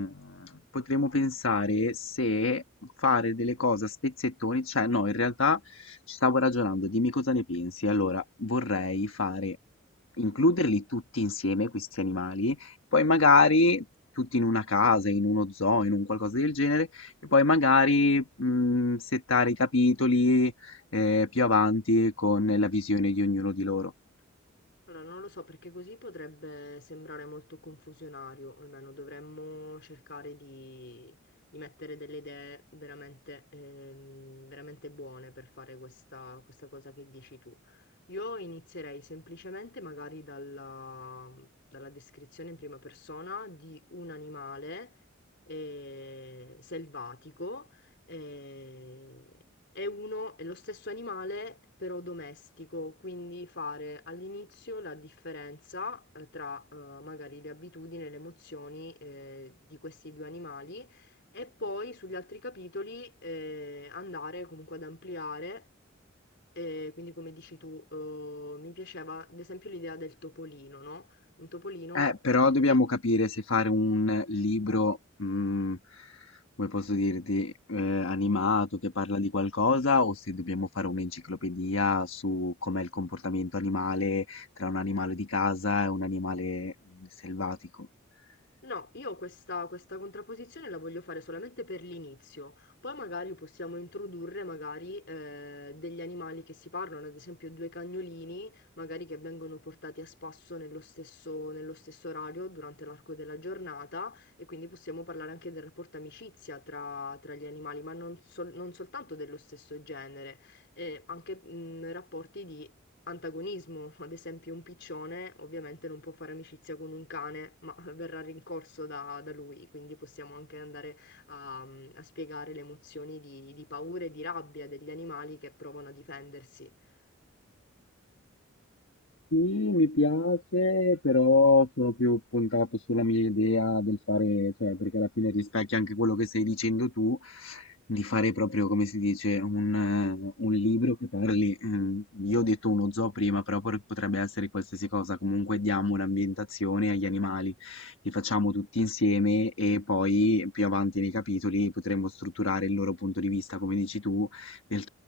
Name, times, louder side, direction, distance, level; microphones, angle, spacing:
voice 1, 0.0-2.6 3.0-9.6 10.2-13.8 14.1-23.9 71.9-76.3 76.6-87.9 129.3-154.9, left 3 dB, 75° left, 1.3 m, -27 dB
voice 2, 24.9-31.2 31.5-44.9 45.5-49.3 49.7-65.7 66.6-72.4 72.7-72.8 88.6-112.7 113.1-126.7, left 2 dB, 60° left, 4.2 m, -41 dB
head